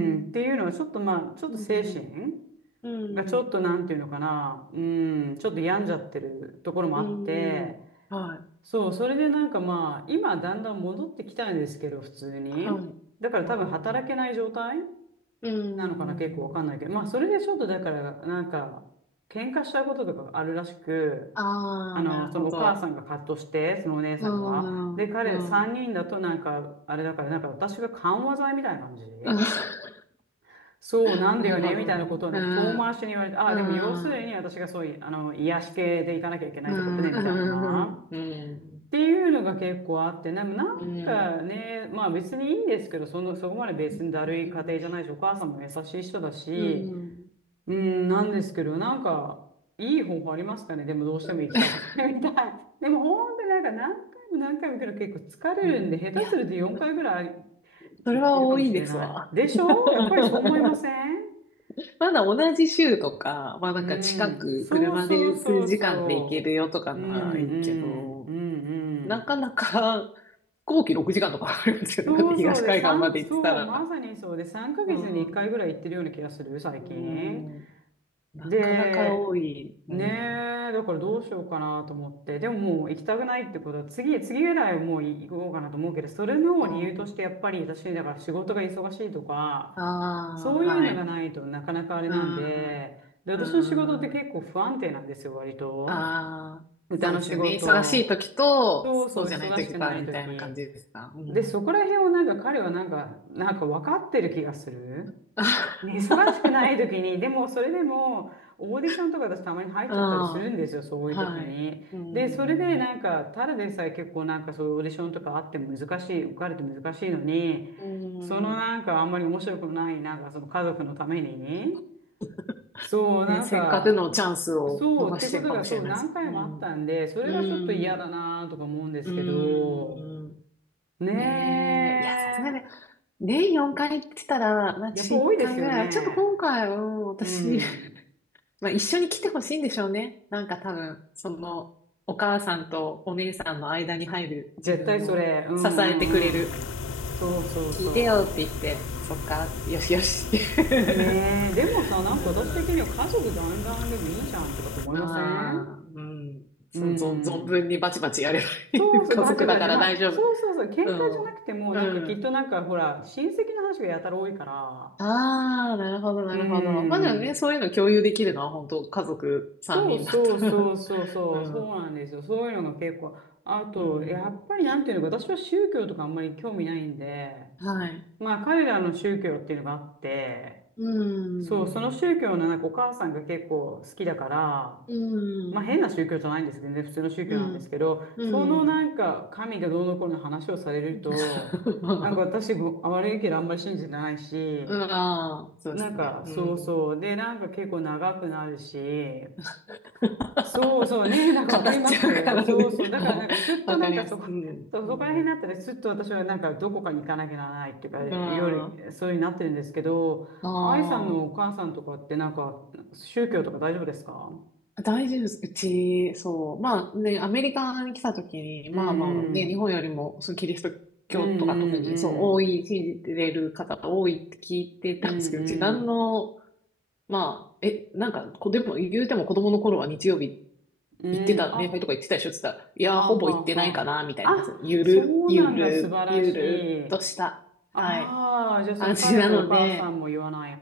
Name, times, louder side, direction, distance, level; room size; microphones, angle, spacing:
voice 1, 0.0-2.4 3.1-7.7 8.7-12.8 13.2-14.9 15.8-18.8 19.3-21.3 21.9-29.4 30.5-37.9 38.9-46.8 47.7-49.3 49.8-51.7 52.0-57.3 58.3-61.3 63.8-64.4 64.7-66.4 66.9-69.3 72.1-77.4 78.4-79.2 79.9-89.7 90.4-92.9 93.3-96.0 96.9-98.0 98.8-100.5 101.3-105.1 105.8-108.3 108.6-111.8 112.1-117.6 118.3-121.8 122.9-123.9 124.8-130.0 131.0-132.5 134.9-136.2 137.2-137.9 144.6-146.5 147.2-148.3 150.9-155.7 156.7-157.5 158.8-159.9 160.2-164.9 166.3-167.3 169.7-177.4 178.2-180.5 181.5-184.8 185.5-191.5 192.0-194.8 195.7-199.3 200.6-204.3 204.7-210.3 210.6-214.4 218.7-219.5 221.1-222.3 225.0-225.8 231.0-231.7 232.9-233.8 234.2-234.6 235.0-236.9 237.7-240.6, right 3 dB, 55° right, 1.0 m, -27 dB
voice 2, 1.5-2.1 2.8-3.4 7.0-7.7 8.1-8.4 12.6-12.9 13.5-14.0 15.4-16.7 21.4-22.8 24.2-25.6 29.2-30.0 31.1-32.8 33.5-34.2 36.7-38.8 40.8-41.3 43.9-44.0 44.4-45.0 46.5-47.2 51.2-52.0 55.6-56.3 58.1-59.3 59.9-60.8 61.8-68.3 69.0-70.1 70.7-73.7 74.9-75.4 76.8-77.6 78.3-80.4 86.6-87.1 89.8-91.0 92.1-92.8 93.3-94.1 95.9-96.6 97.0-98.9 99.2-100.7 100.9-101.5 105.4-106.4 108.9-109.0 109.9-110.4 111.1-111.5 111.9-112.8 117.8-118.6 122.2-122.3 122.7-122.9 123.3-126.0 126.2-126.6 127.3-127.9 129.0-130.4 131.2-132.8 133.2-137.9 138.6-141.0 141.2-141.7 142.1-145.2 145.6-146.5 147.7-151.1 151.6-152.6 154.9-156.4 156.8-160.2 160.8-161.2 161.7-162.2 165.0-170.2 170.4-170.5 170.9-171.7 173.8-174.3 177.6-178.0 180.8-182.0 184.9-185.7 187.3-187.6 188.2-188.7 190.9-192.2 194.7-196.8 199.4-200.7 201.0-205.2 208.0-208.7 210.4-211.1 214.8-220.7 221.1-226.3 227.1-230.3 231.3-234.3 234.6-236.6 236.9-237.4 237.8-238.1 238.8-239.9, left 2 dB, 10° left, 0.4 m, -27 dB
sound 1, 146.0-154.9, left 4 dB, 70° left, 0.5 m, -32 dB
12.5 x 5.2 x 4.9 m
head